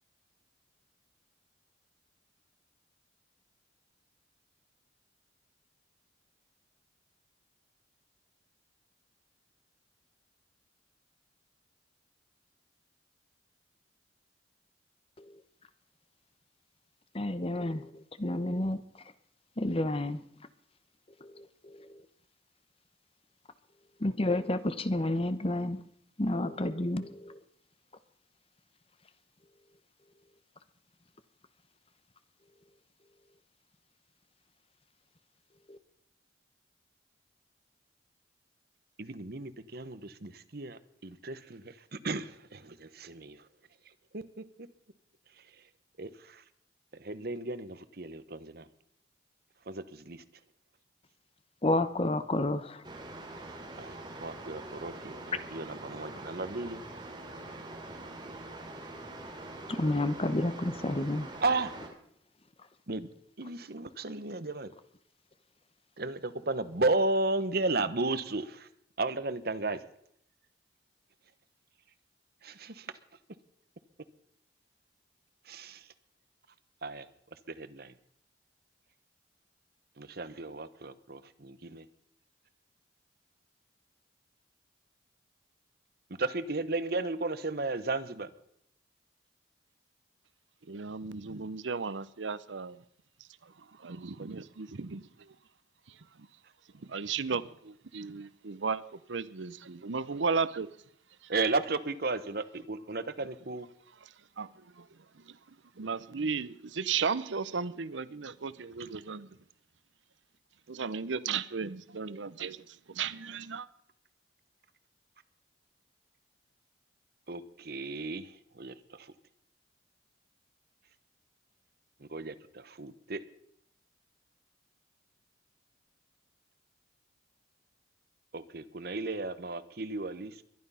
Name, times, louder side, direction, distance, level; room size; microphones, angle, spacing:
voice 1, 17.1-18.8 19.6-20.2 21.2-22.0 24.0-25.8 26.2-27.4 35.7-35.8 51.6-52.8 59.7-61.3, left 1 dB, 30° left, 0.9 m, -30 dB
voice 2, 39.0-43.4 44.1-44.4 46.0-46.4 47.0-48.7 49.7-50.2 53.8-56.8 61.4-61.7 62.9-63.1 63.4-64.7 66.0-68.7 69.0-69.8 72.4-72.9 75.5-75.8 76.8-77.0 77.5-77.9 80.0-81.8 86.2-88.3 101.3-103.7 117.3-119.1 122.1-123.2 128.3-130.4, right 3 dB, 55° right, 1.1 m, -34 dB
sound 1, 52.8-61.9, right 2 dB, 25° right, 2.8 m, -44 dB
voice 3, 90.7-92.8 93.4-93.5 93.8-95.4 95.9-96.3 96.8-98.8 99.1-100.7 101.2-101.3 104.0-104.9 105.2-105.4 105.8-109.3 110.7-113.7, right 5 dB, 80° right, 0.7 m, -35 dB
21.5 x 11.5 x 5.7 m
head